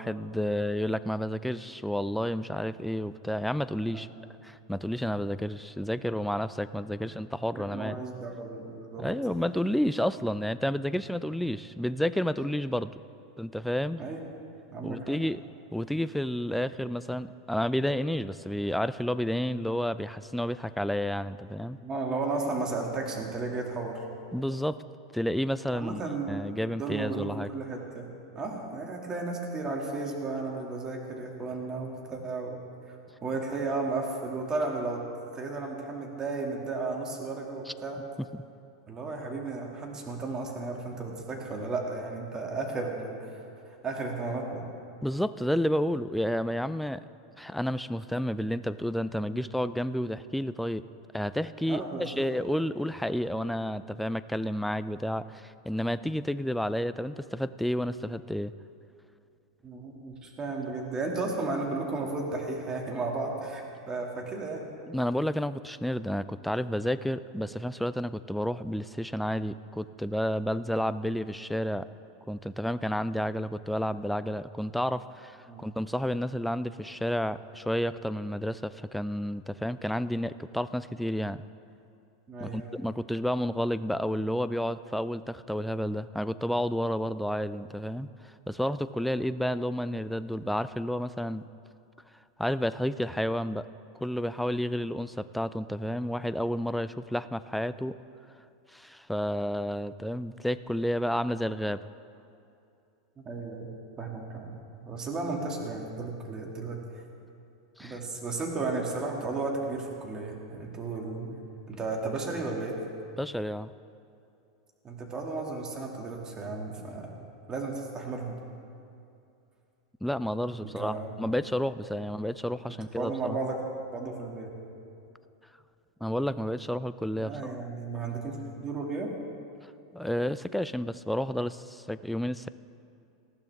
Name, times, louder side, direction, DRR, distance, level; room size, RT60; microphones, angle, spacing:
voice 1, 0.0-4.1 4.4-8.0 9.0-13.0 13.4-14.0 14.8-15.4 15.7-21.8 24.3-24.8 25.1-26.0 26.3-27.5 37.7-37.8 38.3-38.4 45.0-47.0 47.4-50.8 51.1-58.5 64.9-71.9 72.3-81.4 82.4-88.1 88.5-91.4 92.4-93.7 93.9-97.9 98.7-101.8 107.8-108.0 113.2-113.7 120.0-123.4 126.0-127.4 129.9-132.5, equal, ahead, 13 dB, 0.4 m, -31 dB
voice 2, 7.5-9.1 14.0-14.2 14.7-15.2 21.8-24.0 25.7-26.3 26.8-28.1 28.3-32.6 32.9-35.0 35.3-38.0 38.9-43.4 43.8-44.6 49.3-49.4 51.7-52.3 59.6-64.7 75.5-75.6 82.3-82.6 103.2-103.7 104.0-106.8 107.8-111.4 111.7-112.8 114.8-117.1 117.5-118.4 120.6-121.1 122.7-123.6 123.9-124.5 127.2-129.1, right 3 dB, 25° right, 0 dB, 2.5 m, -34 dB
19.5 x 14.0 x 3.6 m, 2.6 s
hypercardioid pair, 120°, 3 cm